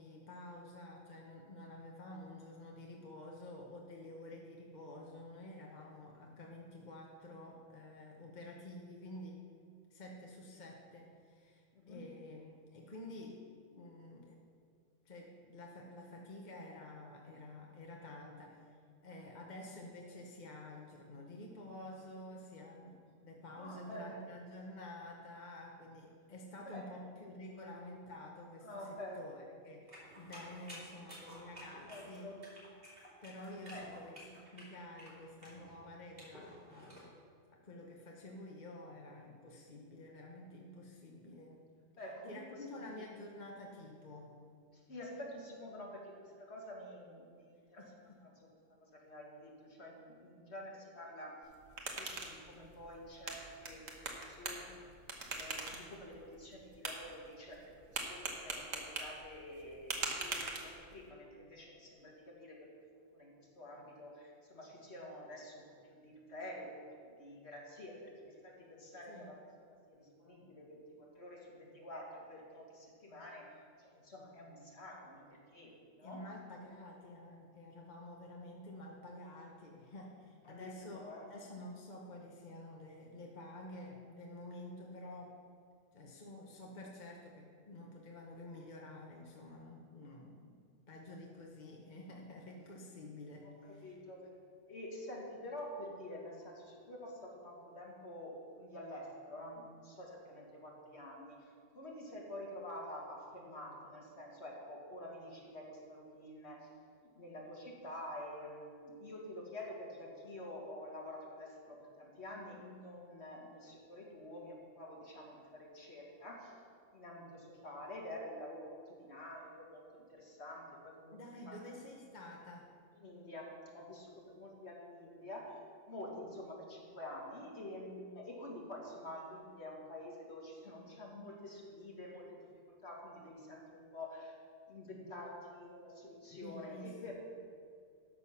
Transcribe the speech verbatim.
di pausa, cioè non avevamo un giorno di riposo o delle ore di riposo, noi eravamo acca ventiquattro eh, operativi, quindi sette su sette. E, e quindi mh, cioè, la, la fatica era, era, era tanta. Eh, adesso invece si ha il giorno di riposo, si ha le pause durante la giornata, quindi è stato un po' più regolamentato questo settore, che bene insomma dei ragazzi, però io devo applicare questa nuova regola a quello che facevo io, era impossibile, veramente impossibile. Beh, ti racconto la mia giornata tipo. Sì, aspetta un secondo, no, perché questa cosa mi, mi interessa abbastanza, questa cosa che hai detto, cioè in genere si parla di come poi c'è le posizioni, di come le posizioni di lavoro di certe posizioni prima, mentre invece mi sembra di capire che per fortuna in questo ambito insomma ci siano adesso più di tutele, di garanzie, perché in effetti pensare che una persona sia disponibile ventiquattro ore su ventiquattro per tot settimane, cioè, insomma è un sacco, perché no? E mal pagati anche, eravamo veramente mal pagati. Adesso, adesso non so quali siano le, le paghe nel momento, però cioè, so, so per certo che non potevano che migliorare, insomma, non, peggio di così era impossibile. Ho capito. E senti, però per dire, nel senso, se tu hai passato tanto tempo quindi all'estero, non so esattamente quanti anni, come ti sei poi trovata a fermarti? Nel senso, ecco, ora mi dici che hai questa routine nella tua città e io te lo chiedo perché anch'io ho lavorato all'estero per tanti anni, non nel settore tuo, mi occupavo diciamo di fare ricerca in ambito sociale ed era un lavoro molto dinamico, molto interessante. Dai, dove sei stata? In India, ho vissuto per molti anni in India, molti insomma per cinque anni e, e quindi poi insomma l'India è un paese dove ci sono diciamo molte sfide, molte difficoltà, quindi devi sempre un po' inventarti una soluzione.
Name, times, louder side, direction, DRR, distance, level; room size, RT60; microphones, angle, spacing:
voice 1, 0.0-9.4 9.9-13.4 13.7-14.4 15.0-32.3 33.2-37.1 37.5-41.6 42.3-44.4 47.8-48.2 69.1-69.3 76.0-85.4 85.9-90.6 90.9-93.9 121.1-122.7 136.3-137.1, left 1 dB, 40° left, -1 dB, 1.1 m, -50 dB
voice 2, 11.7-12.1 23.5-24.3 26.6-27.0 28.6-29.2 31.8-32.5 33.7-33.9 41.9-43.1 44.7-47.8 48.2-48.5 48.8-51.5 52.0-54.8 55.3-62.7 63.1-69.4 69.9-73.5 73.8-76.3 80.4-81.3 93.4-94.3 94.7-106.7 107.1-116.6 116.9-121.2 121.4-121.7 123.0-125.6 125.9-134.3 134.7-137.1, left 1 dB, 60° left, -2 dB, 2.2 m, -48 dB
sound 1, 29.9-37.1, equal, 45° right, 2.7 m, -54 dB
sound 2, 51.4-61.1, right 3 dB, 80° right, 1.6 m, -44 dB
12.5 x 6.7 x 5.8 m, 2.2 s
omnidirectional pair, 1.3 m